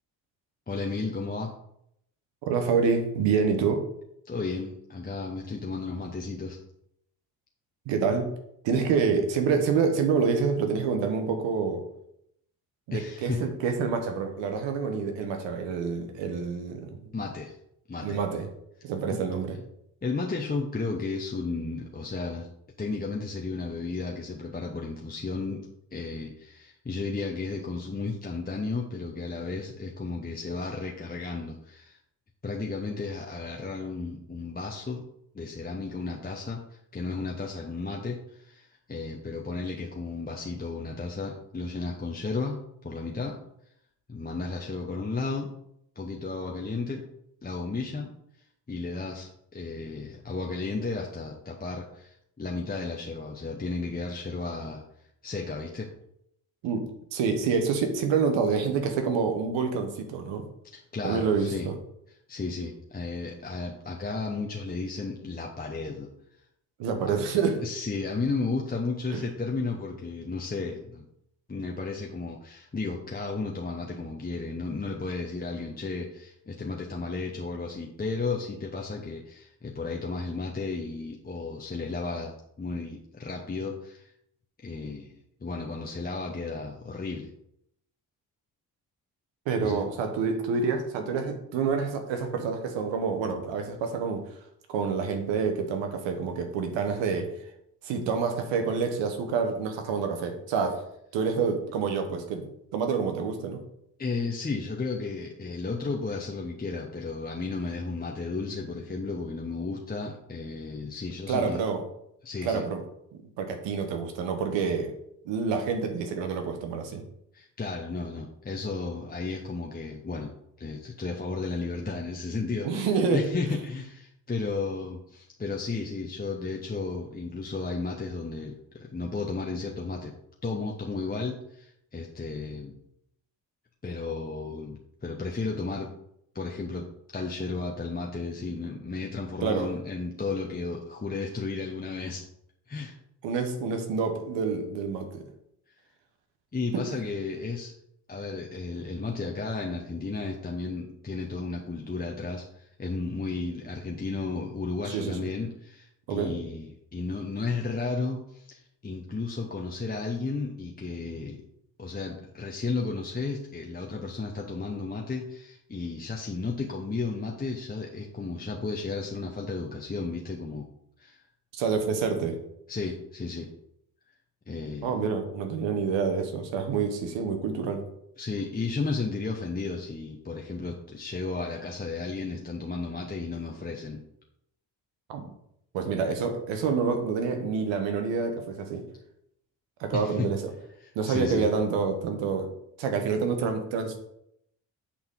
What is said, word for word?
Hola Emil, ¿cómo va? Hola Fabri, bien, ¿y tú? Todo bien, acá me estoy tomando unos matecitos. ¿Qué tal? Tienes que, siempre, siempre, siempre me lo dices, pero tienes que contarme un poco de qué es, qué es el matcha, pero la verdad es que no tengo ni idea, el matcha, el, el, Mate, el mate. mate, que se parece el nombre. El mate yo creo que es un, o sea, técnicamente sería una bebida que se prepara por infusión eh, y yo diría que es de consumo instantáneo, pero que a la vez es como que se va recargando. Prácticamente es agarrar un, un vaso de cerámica, una taza, que no es una taza, es un mate, eh, pero ponerle que es como un vasito o una taza, lo llenas con yerba por la mitad. Mandás la yerba por un lado, poquito de agua caliente, la bombilla y le das eh, agua caliente hasta tapar la mitad de la yerba. O sea, tiene que quedar yerba seca, ¿viste? Mm, sí, sí, eso sí- siempre he notado, hay gente que hace como un volcancito, ¿no? También lo Claro, he sí, visto. sí, sí. Eh, a- acá muchos le dicen la pared. La pared. Sí, a mí no me gusta mucho ese término porque, no sé, no- me parece como, digo, cada uno toma el mate como quiere, no, no le puedes decir a alguien, che, este mate está mal hecho o algo así, pero sí te pasa que eh, por ahí tomas el mate y o se les lava muy rápido, eh, y bueno, cuando se lava queda horrible. No sé. Pero, o sea, tú, di- tú dirías, o sea, tú, eres, tú no eres esa- esas personas que son como, bueno, a veces pasa con, con la gente que toma café, como que puritanas de, si tomas café con leche y azúcar, no estás tomando café. O sea, tú eres de- como yo, pues, que tómatelo como te guste, ¿no? Eh, sí, yo creo que el otro puede hacer lo que quiera, pero a mí no me des un mate dulce, por ejemplo, porque no me gusta. Eh, sí, yo Claro, soy... pero, Sí, claro, sí. pero porque a ti no te gusta, no porque la gente te dice que no te lo puedes tomar así. Claro, no, no. Eso ahí es como que, bueno, eh, estoy a favor de la libertad en ese sentido. Pero, pero sí, sí, yo de hecho incluso hay mates donde eh, no puedo tomar en ciertos mates. Tomo, tomo igual, este, pero, pero prefiero tomar, por ejemplo, tal yerba, tal mate. Sí, me, me he transformado en, Claro, en todo lo que juré destruir alguna vez. un, es, un snob del, del mate. Y pasa que es, a ver, el, el mate acá en Argentina es también, tiene toda una cultura atrás, es muy argentino, Sí, uruguayo sí, sí. también, Ok. y, y no, no es raro incluso conocer a alguien y que, o sea, recién lo conoces, eh, la otra persona está tomando mate y ya si no te convida un mate, ya es como, ya puede llegar a ser una falta de educación, ¿viste? Como, O sea, de ofrecerte. sí, sí, sí. Eh, Oh, mira, no tenía ni idea de eso. O sea, es muy, sí, sí, muy cultural. Sí, y yo me sentiría ofendido si, por ejemplo, t- llego a la casa de alguien, están tomando mate y no me ofrecen. Ah, pues mira, eso, eso no, lo- no tenía ni la menor idea de que fuese así. Acabo de aprender eso. No Sí, sabía que había sí. tanto, tanto, o sea, que al final tanto tran-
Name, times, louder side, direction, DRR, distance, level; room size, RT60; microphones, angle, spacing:
voice 1, 0.7-1.5 4.2-6.6 12.9-13.4 17.1-17.6 17.9-18.2 19.1-19.2 20.0-22.5 22.8-25.7 25.9-32.0 32.4-35.0 35.3-36.6 36.9-43.4 44.1-45.5 46.0-47.1 47.4-48.1 48.7-54.8 55.2-55.9 60.7-61.7 62.3-66.1 67.0-67.1 67.6-71.0 71.5-84.1 84.6-85.1 85.4-87.3 89.6-89.8 104.0-111.6 112.2-112.6 117.3-120.3 120.6-130.1 130.4-132.8 133.8-135.9 136.3-136.9 137.1-142.2 142.7-143.0 146.5-147.7 148.1-161.4 161.8-170.7 171.0-171.2 172.7-173.5 174.5-174.9 178.2-184.0 189.9-190.3 190.8-191.5, left 3 dB, 20° left, 0 dB, 1.0 m, -33 dB
voice 2, 2.4-3.9 7.9-8.3 8.6-11.8 12.9-17.1 18.0-18.5 18.8-19.5 56.6-60.4 61.0-61.7 66.8-67.6 69.1-69.2 89.5-94.3 94.7-97.3 97.8-100.8 101.1-102.5 102.7-103.6 111.3-111.8 112.4-112.8 113.4-114.9 115.2-117.0 122.6-123.3 139.4-139.7 143.2-145.1 146.7-146.8 154.8-155.2 156.1-156.3 171.5-172.4 174.8-177.8 185.1-185.3 185.7-188.9 189.8-190.4 190.9-192.5 192.8-194.0, right 5 dB, 75° right, 6 dB, 1.3 m, -27 dB
8.1 x 4.2 x 3.8 m, 0.75 s
supercardioid pair, 55°, 44 cm